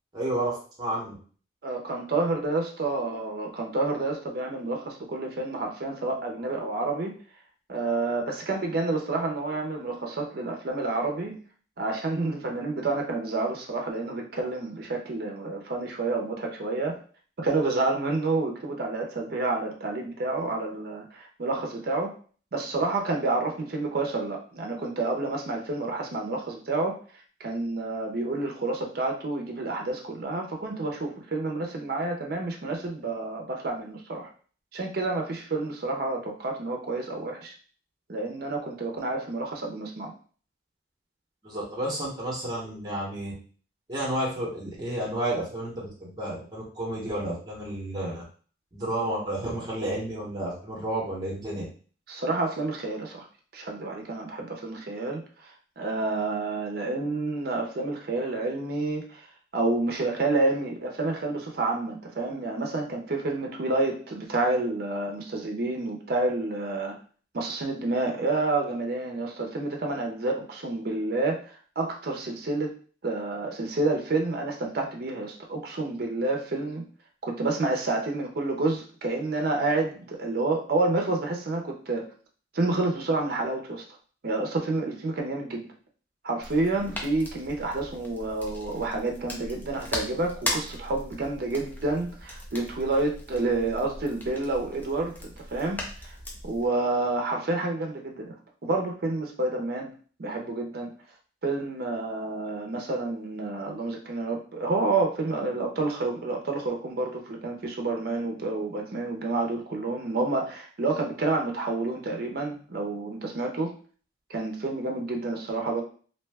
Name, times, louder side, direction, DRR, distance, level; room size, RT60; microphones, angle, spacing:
voice 1, 0.1-1.1 41.4-43.3 43.9-48.2 48.7-51.6, right 1 dB, 20° right, -4 dB, 0.8 m, -31 dB
voice 2, 1.6-7.1 7.7-11.4 11.8-17.0 17.4-22.1 22.5-26.9 27.4-34.3 34.7-37.5 38.1-40.1 52.1-53.2 53.5-59.3 59.5-67.0 67.3-71.4 71.8-72.7 73.0-76.9 77.2-82.1 82.5-83.8 84.2-85.7 86.2-96.1 96.4-98.4 98.6-99.9 100.2-100.9 101.4-113.7 114.3-115.8, right 2 dB, 55° right, 2 dB, 0.5 m, -29 dB
sound 1, 86.4-96.7, left 1 dB, 10° left, 0.5 m, -38 dB
2.6 x 2.1 x 3.3 m, 0.41 s
head